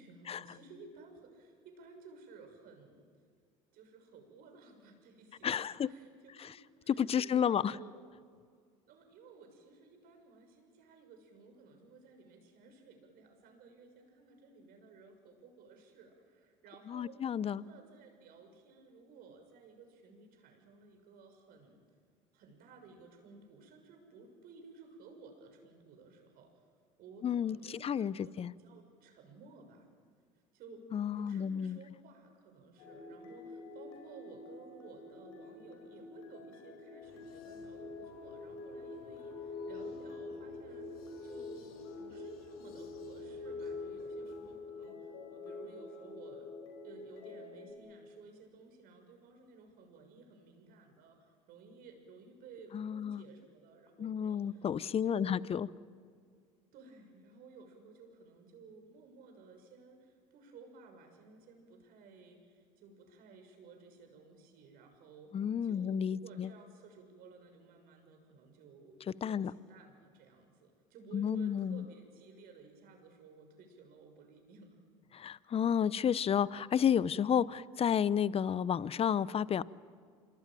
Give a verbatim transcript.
什么的，其实一般很一般就是很就是很窝囊啊这一些，就是就不吱声了吗？然后因为我其实一般情况下先加一个群，我可能就会在里面潜水个两三个月，先看看这里面的人合不合适。然哦，这后样的。真的在聊天，如果在一个群里产生了一个很很大的一个冲突，甚至不不一定是和我的冲突的时候，我可嗯，能其他人就会之间。比较沉默吧。就不哦，太会能明白。说话，可能是。然后包括我跟我的网友也会有一些开始觉得聊得不错，然后后来一对一聊一聊，发现就不是那么的合适吧。就有些时候可能，呃，比如有时候我呃有点没心眼说一些东西，然后对方是那种很文艺、很敏感的，容易容易被啊，误解什么的，然后可能嗯，走我心了那就就。对，然后我有时候就可能就默默地先不说话吧，先先不太就不太说这些东西，然后嗯，能就如果这理解。样次数多了，那就慢慢地可能就就就淡了。清淡了这样子，就不会说特嗯。别激烈地一下子说我退群了，我不理你了。哦，确实哦。而且有时候在那个网上发表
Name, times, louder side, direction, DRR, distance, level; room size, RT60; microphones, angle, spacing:
voice 1, 0.0-3.0 3.7-7.9 8.9-17.2 17.5-21.8 22.3-26.6 27.0-29.9 30.5-30.8 31.2-41.0 41.2-46.5 46.8-55.5 56.7-74.8, right 4 dB, 65° right, 5 dB, 6.5 m, -56 dB
voice 2, 5.4-5.9 6.9-7.8 16.9-17.6 27.2-28.5 30.9-31.8 52.7-53.2 54.0-55.7 65.3-66.5 69.2-69.5 71.1-71.8 75.1-79.6, left 8 dB, 35° left, 19 dB, 0.8 m, -31 dB
sound 1, 32.8-47.7, left 3 dB, 85° left, 4.3 m, -46 dB
sound 2, 37.0-44.6, left 6 dB, 65° left, 6.1 m, -64 dB
26.5 x 23.5 x 9.2 m, 2.1 s
hypercardioid pair, 80°, 17 cm